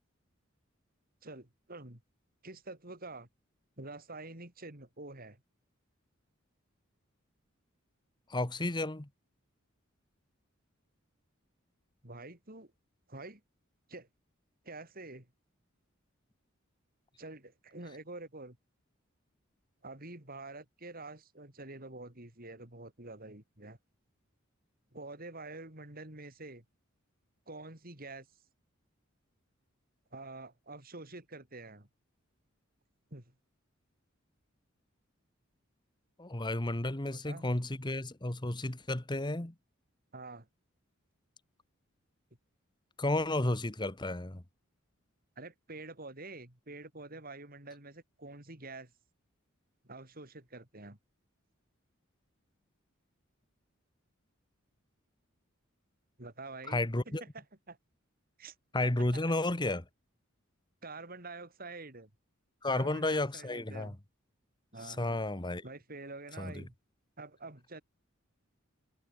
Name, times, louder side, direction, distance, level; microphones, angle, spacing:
voice 1, 1.2-2.0 2.4-3.3 3.8-5.4 12.0-12.7 13.1-13.4 13.9-14.1 14.6-15.3 17.2-18.6 19.8-23.8 24.9-26.6 27.5-28.3 30.1-31.9 33.1-33.3 37.0-37.5 40.1-40.5 45.4-48.9 49.8-51.0 56.2-57.8 58.4-58.5 58.8-59.2 60.8-62.1 62.7-64.0 64.7-65.2 65.6-66.7 67.2-67.8, right 2 dB, 45° right, 4.8 m, -47 dB
voice 2, 8.3-9.1 36.2-39.5 43.0-44.4 56.7-57.2 58.7-59.8 62.6-63.9 64.9-65.6 66.4-66.6, left 2 dB, 20° left, 1.3 m, -32 dB
head